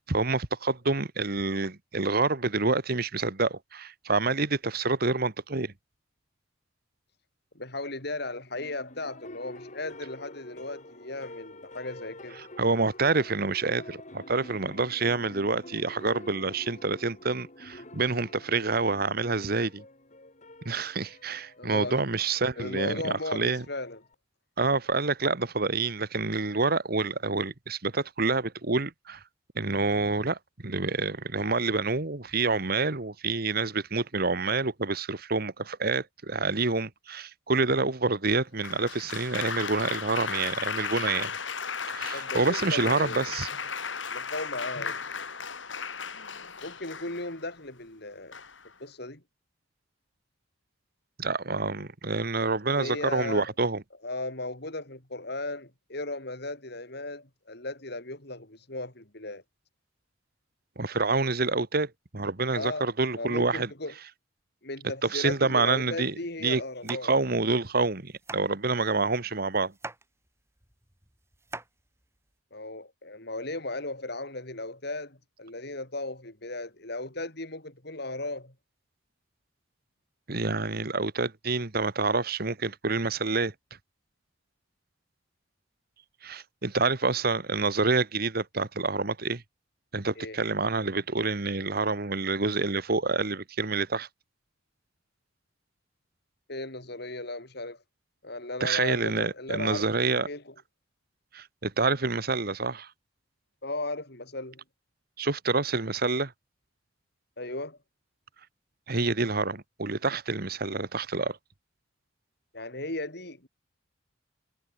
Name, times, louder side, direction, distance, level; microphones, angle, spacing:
voice 1, 0.0-5.7 12.6-19.8 20.6-23.6 24.6-29.2 29.5-41.3 41.9-43.5 51.2-53.8 60.8-63.7 65.1-66.1 66.4-69.7 80.3-83.5 86.2-89.4 89.9-94.1 98.6-100.3 101.3-102.9 105.2-106.3 108.9-111.4, right 3 dB, 55° right, 1.5 m, -27 dB
voice 2, 7.5-12.4 21.6-22.0 22.6-24.0 42.1-43.3 44.1-45.0 46.6-48.4 48.8-49.2 52.8-53.5 54.0-59.4 62.6-62.9 63.1-63.9 64.6-67.1 72.5-78.5 90.2-90.4 96.5-97.8 98.2-100.0 100.3-100.5 103.6-104.6 107.4-107.8 112.5-113.5, left 2 dB, 60° left, 6.2 m, -36 dB
sound 1, 8.5-24.1, left 1 dB, 40° left, 5.7 m, -48 dB
Applause, 38.6-47.5 48.3-48.7, left 6 dB, 85° left, 6.3 m, -35 dB
sound 2, 65.9-72.4, right 2 dB, 15° right, 7.1 m, -46 dB
head